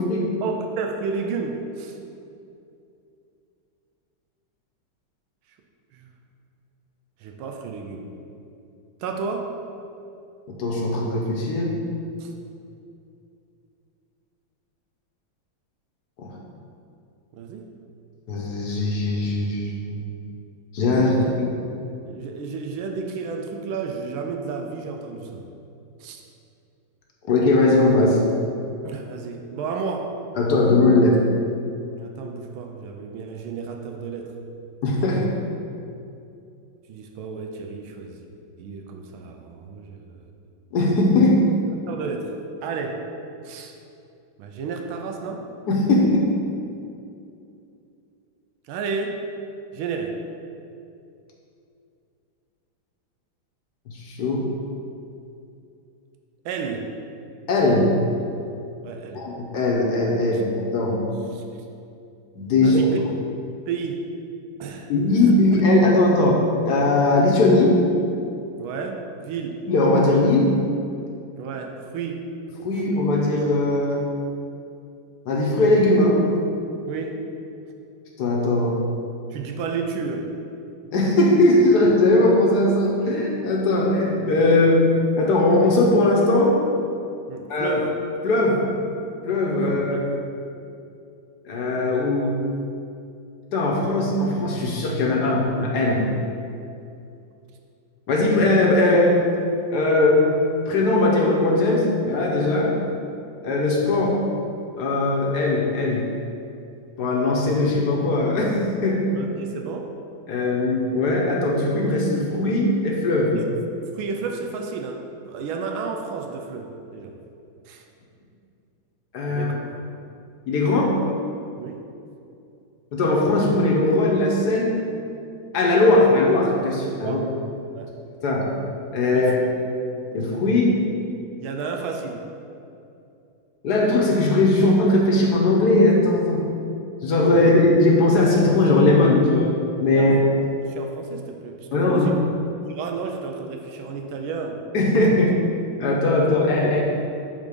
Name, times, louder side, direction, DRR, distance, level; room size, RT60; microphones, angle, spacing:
voice 1, 0.4-2.0 5.9-6.1 7.2-8.1 9.0-9.5 12.2-12.3 17.3-17.7 20.9-21.4 22.0-25.4 26.0-26.2 28.8-30.2 32.0-34.3 36.9-38.2 38.6-40.3 41.9-42.3 42.6-43.1 43.4-43.7 44.4-45.5 48.7-49.3 49.7-50.2 56.4-56.9 58.8-59.2 60.3-60.4 61.3-61.4 62.6-63.0 63.7-64.1 64.6-64.9 65.2-65.3 68.6-69.7 71.4-72.3 76.9-77.4 79.3-80.3 87.3-88.0 89.7-89.8 103.8-104.0 109.1-109.9 113.3-113.4 113.9-117.1 117.7-117.8 119.3-119.8 121.6-121.8 127.0-127.3 127.7-127.9 129.1-129.4 131.4-132.2 137.2-137.4 139.9-140.2 140.6-142.1 142.7-144.6, right 5 dB, 90° right, 3 dB, 1.5 m, -32 dB
voice 2, 10.5-11.7 16.2-16.3 18.3-20.0 20.7-21.1 21.4-21.5 27.3-28.2 30.4-31.2 34.8-35.3 40.7-41.5 45.7-46.3 53.9-54.5 57.5-57.9 59.1-61.0 62.3-62.8 64.9-67.8 69.7-70.6 72.6-74.0 75.3-76.2 78.2-78.8 80.9-84.9 85.2-86.6 87.5-87.8 88.2-88.6 89.2-90.1 91.4-92.4 93.5-96.0 98.1-99.2 99.7-100.3 100.7-102.7 103.4-104.1 104.8-106.1 107.0-109.0 110.3-113.3 119.1-119.5 120.5-120.9 122.9-124.8 125.5-127.2 128.2-128.5 128.9-129.3 130.1-130.8 133.6-136.4 137.0-139.5 139.8-140.2 141.7-142.1 144.7-145.3 145.8-146.8, left 2 dB, 60° left, -2 dB, 1.2 m, -19 dB
7.2 x 3.8 x 5.0 m, 2.6 s
omnidirectional pair, 2.2 m